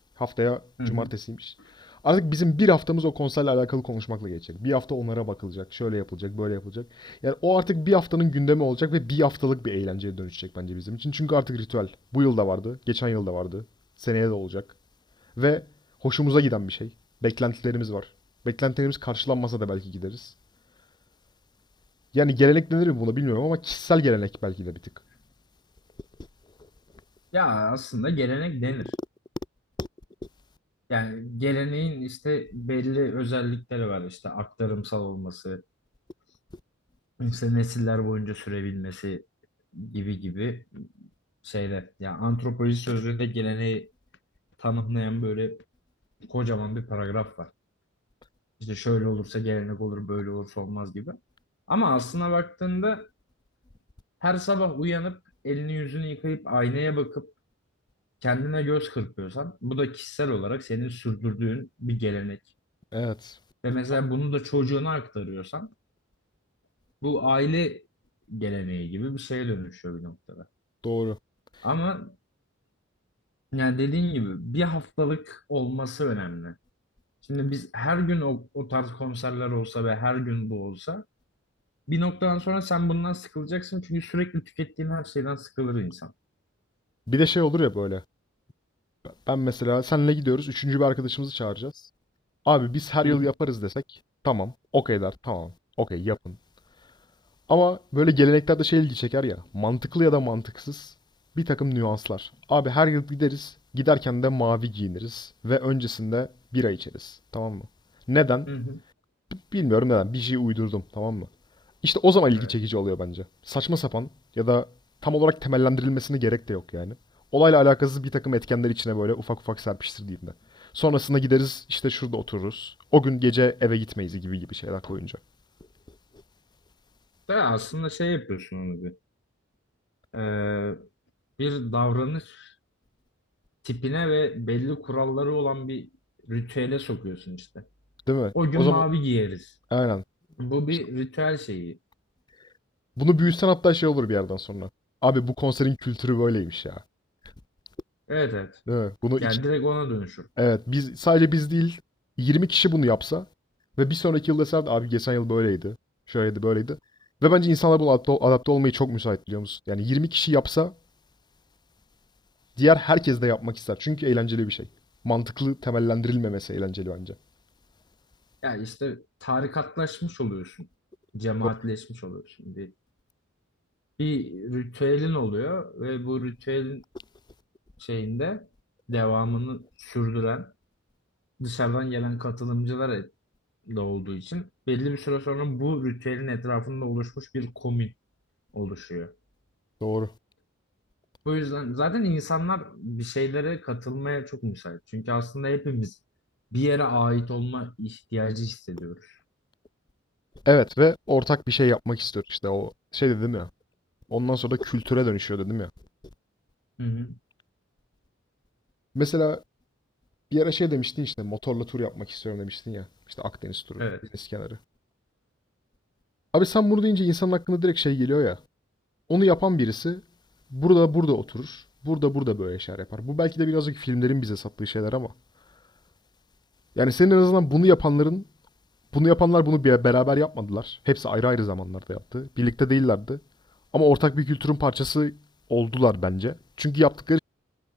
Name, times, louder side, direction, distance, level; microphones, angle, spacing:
voice 1, 0.2-0.6 0.9-1.5 2.0-13.6 14.0-14.6 15.4-15.6 16.0-16.9 17.2-18.1 18.5-20.3 22.1-24.8 29.8-29.9 62.9-63.3 70.8-71.2 87.1-88.0 89.0-91.7 92.5-93.7 94.2-95.5 95.8-96.4 97.5-100.9 101.4-107.6 108.1-108.5 109.3-111.3 111.8-114.1 114.4-114.7 115.0-117.0 117.3-120.3 120.7-125.1 138.1-138.8 139.7-140.0 143.0-144.7 145.0-146.8 148.7-149.4 150.4-151.8 152.2-153.3 153.8-155.8 156.1-156.8 157.2-160.7 162.6-164.7 165.0-167.1 189.8-190.1 200.5-203.5 204.1-205.7 208.9-209.4 210.3-212.8 213.2-213.6 214.1-214.6 216.3-218.4 219.1-220.0 220.5-225.1 226.8-228.2 228.9-233.2 233.7-235.2 235.5-237.2, left 2 dB, 20° left, 0.6 m, -23 dB
voice 2, 0.8-1.1 27.3-28.9 30.9-35.6 37.2-39.2 39.7-40.9 41.4-43.9 44.6-45.6 46.3-47.5 48.6-51.2 51.7-53.1 54.2-55.2 55.4-57.3 58.2-62.4 63.6-65.7 67.0-67.8 68.3-70.4 71.6-72.1 73.5-76.5 77.3-81.0 81.9-86.1 93.0-93.3 108.5-108.8 112.3-112.5 127.3-129.0 130.1-130.9 131.4-132.5 133.6-135.9 136.3-137.6 138.3-139.5 140.4-141.8 148.1-148.6 149.2-150.3 168.4-170.7 171.1-172.7 174.0-176.8 177.8-178.5 178.9-180.5 181.4-183.1 183.7-187.9 188.5-189.1 191.3-195.9 196.5-199.0 206.8-207.2 213.8-214.1, left 1 dB, 60° left, 6.2 m, -27 dB
head